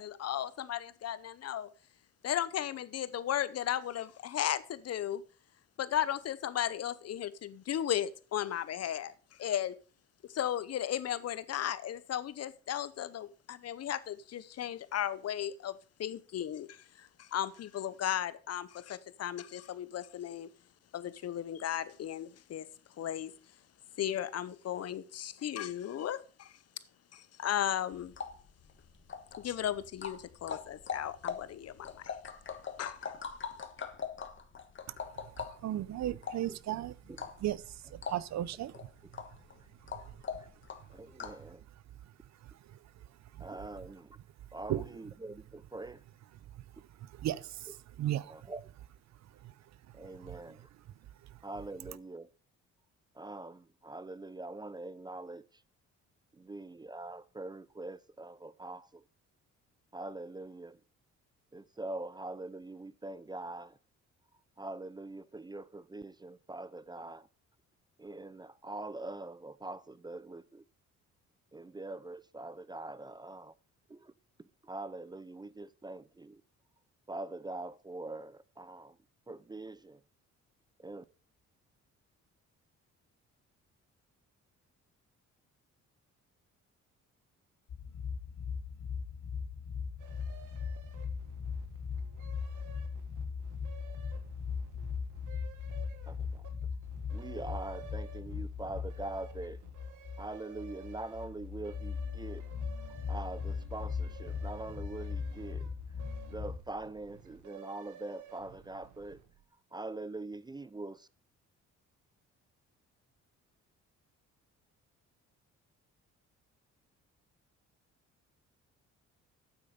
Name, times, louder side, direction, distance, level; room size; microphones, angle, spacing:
voice 1, 0.0-1.7 2.2-5.2 5.8-9.1 9.4-9.7 10.3-20.5 20.9-22.7 23.0-23.3 24.0-26.5 27.1-28.1 29.4-32.2 32.8-33.1, left 10 dB, 55° left, 0.7 m, -35 dB
sound 1, 27.9-41.5, left 6 dB, 40° left, 1.4 m, -43 dB
voice 2, 35.6-36.9 37.4-37.6 38.1-38.7 44.7-44.8 47.2-47.4 48.0-48.3, right 13 dB, 65° right, 0.6 m, -33 dB
voice 3, 36.4-37.2 38.7-38.9 40.4-40.5 40.9-41.6 43.4-44.2 44.5-46.0 47.7-47.8 48.3-48.6 49.9-50.7 51.4-52.3 53.1-55.6 56.3-59.0 59.9-60.8 61.5-63.8 64.6-67.3 68.0-70.6 71.5-73.5 73.9-74.1 74.6-76.4 77.1-79.0 79.3-80.0 80.8-81.0 96.1-96.5 97.1-99.6 100.2-102.4 103.1-105.7 105.9-109.2 109.7-111.1, right 2 dB, 15° right, 0.4 m, -43 dB
sound 2, 87.7-106.6, left 5 dB, 70° left, 2.6 m, -39 dB
sound 3, 90.0-109.4, right 10 dB, 85° right, 1.6 m, -55 dB
8.8 x 8.3 x 5.2 m
cardioid pair, 90°, 30 cm